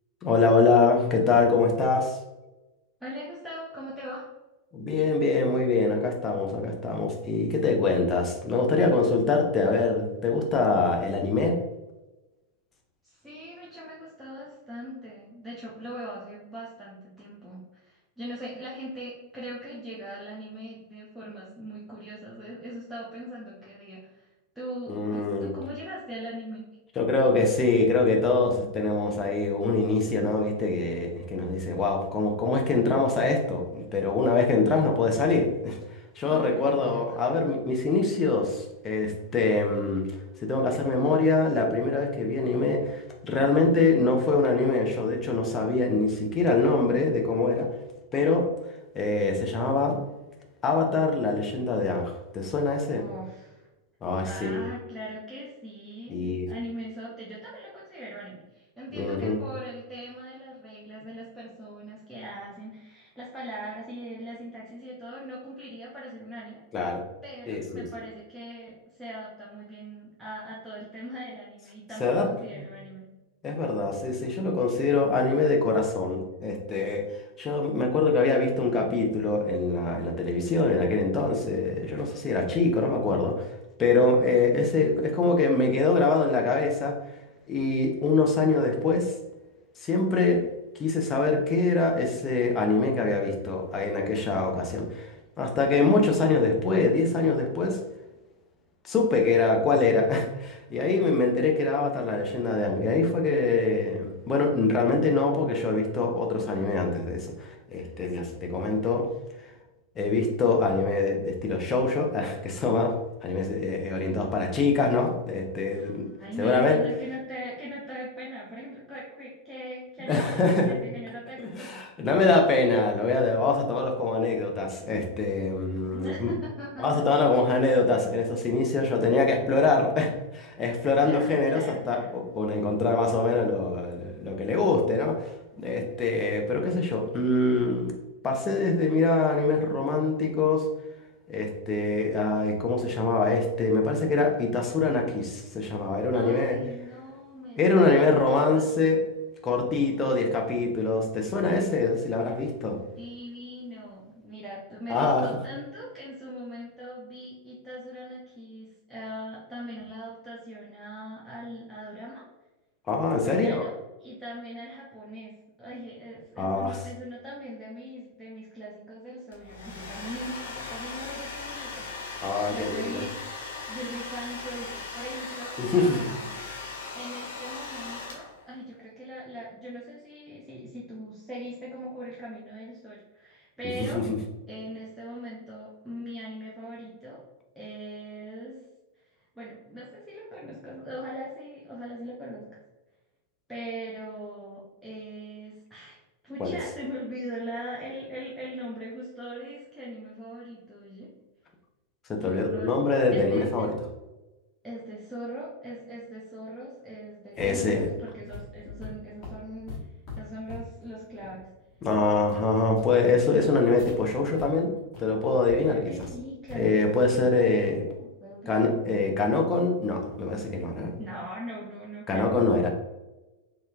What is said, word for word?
Hola, hola, ¿qué tal? ¿Cómo estás? Hola Gustavo, ¿cómo te va? Bien, bien, muy bien, acá estamos, acá estamos. ¿Y qué te cuentas? Me gustaría consultarte, a ver, ¿te gusta el anime? Sí, de hecho me gusta bastante. De hecho, lo veo hace bastante tiempo. Yo no sé, la gente creo que llega al anime de formas muy curiosas. e- Eso estaba pensando qué día. ¿Tú, tú Mm, cómo llegaste al anime? yo creo que sí, creo que todos tenemos ahí un inicio, ¿no? Viste que, que nos dice, wow, ¿cómo, cómo es que entramos a esto? Pero una vez que entras no puedes salir. Yo recuerdo, a ver, mi- mis inicios, este, mm, si tengo que hacer memoria, la primera vez que vi anime, realmente no fue un anime, yo de hecho no sabía ni siquiera el nombre de cómo era, pero eh, se llamaba Avatar, la leyenda de Aang. ¿Te suena ese? Uf. Ay, sí. Ah, claro que sí. Y... Animezote. Yo también lo considero anime. Entiendo que ujú. por el tema de las reglas de las personas que hacen las palabras y de la sintaxis y de todo, no cumpliría para ser un anime, Claro, sí, pero me sí, sí. parece que se adapta muy bien a, a todo el tema del anime y Se también lo adapta, considero un anime. es verdad, sí, sí, yo lo considero anime de corazón. Este, yo me acuerdo que había visto un capítulo en la, en la televisión en aquel entonces, yo no sé si era chico, no me acuerdo, pero eh, ese, es como que me quedó grabado en la cabeza y unos años después siempre quise saber qué era ese anime que había visto en aquella ocasión. Hasta que muchos años después, diez años después, supe que era, cuál era. Y ahí me, me enteré que era Avatar, la leyenda de Aang. Y ahí fue que, bueno, realmente no, porque yo he visto otros animes antes de eso. Este, mira, si te comento, he visto anime de, de estilo shoujo, que son más animes eh, orientados para chicas, ¿no? Este, Ay, no seguramente. entiendo que no te, que no te dé pena. Por ejemplo, ¿qué, qué, qué- qué animes de qué género te gustan? No me da pena, lo voy a, vamos a tomarlos como anécdotas. Este, mm, vamos a tomarlos como anécdotas. En esos inicios yo tenía que explorar, explorando géneros hasta uno encontrar más o menos lo, lo que le guste, ¿no? Este, pero qué sé yo, mm, pasé desde mirar animes románticos, este, ay, ¿cómo se llamaba este? Me parece que era Itazura no Kiss, se llamaba, era un anime, Ay, no, me era un anime encanta. romance cortito, diez capítulos. ¿Te suena ese? Si lo habrás visto. Divino. Mira, tú- me gustó Ah, tanto que en su momento vi Itazura no Kiss, ah, también en la adaptación a, al a dorama ah, ¿en coreano serio? y también al japonés. Ay, es, es Ah, uno, s- es uno también de mis, de mis clásicos del shoujo. A mí también me gusta, también me gusta ese género. ah, Yo qué lindo. soy, yo soy fan shoujo. Por ejemplo, am, en este momento, ay, yo creo que la, la, yo no sé si, si, si tú seguiste como por el camino del shoujo, pero en este momento mi anime favorito es, bueno, no sé si lo conozcas, ojalá sí, ojalá sí lo conozcas, pero es, ay, ¿Cuál pucha, es? se me olvidó la, el, el, el nombre justo ahora y es que anime favorito, oye, Se te qué olvidó tu horror. nombre de, de Es anime de, es, favorito. es de zorro, es, es de zorros, es de Ese. changos, porque esos, esos son, esos son, esos son los, los claves. Ajá, pues eso es un anime tipo shoujo también. Te lo puedo adivinar Creo que quizás. sí, claro que Eh, puede ser sí. eh, Voy a Kan- buscarlo. eh, Kanokon. No, me parece que no, ¿no? No, no, no, no, Kanokon no Kanokon. era.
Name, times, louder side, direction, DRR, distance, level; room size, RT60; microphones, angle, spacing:
voice 1, 0.2-2.2 4.7-11.6 24.9-25.5 27.0-35.8 36.2-40.1 40.4-47.7 48.1-48.5 48.9-50.0 50.6-53.0 54.0-54.6 56.1-56.5 58.9-59.4 66.7-67.0 67.5-67.8 72.0-72.3 72.5-72.7 73.4-77.1 77.4-87.0 87.5-89.1 89.8-90.4 90.8-95.1 95.4-97.8 98.8-109.1 110.0-112.9 113.2-116.0 116.4-116.8 120.1-120.8 121.5-126.3 126.8-137.9 138.2-140.7 141.3-146.6 147.6-149.0 149.4-152.8 154.9-155.3 162.9-163.6 166.4-166.7 172.2-173.0 175.6-176.0 183.8-184.1 196.4-196.6 202.1-203.7 207.4-207.8 211.8-214.7 215.0-215.9 216.6-217.8 218.5-221.0 222.1-222.7, left 3 dB, 25° left, 1 dB, 0.8 m, -24 dB
voice 2, 3.0-4.3 13.0-24.3 24.5-26.7 36.2-37.2 52.9-53.7 54.2-66.6 67.2-73.1 115.7-121.8 125.9-127.0 127.3-127.4 131.0-132.2 146.1-148.7 152.7-162.2 163.2-163.7 164.0-176.4 176.9-184.1 184.5-187.2 187.5-188.6 189.4-192.5 193.5-201.1 202.2-202.7 203.1-203.7 204.6-209.8 210.2-211.5 215.6-218.7 221.0-222.7, equal, 5° right, -8 dB, 0.9 m, -40 dB
Domestic sounds home sounds, 169.3-178.5, left 4 dB, 65° left, 0.7 m, -38 dB
sound 1, 207.3-214.0 214.3-214.5 214.8-215.0 215.5-215.6 216.0-216.6 217.0-217.2, left 4 dB, 40° left, 1.4 m, -42 dB
4.2 x 3.2 x 2.4 m, 1.0 s
figure-of-eight pair, 90°, 0 cm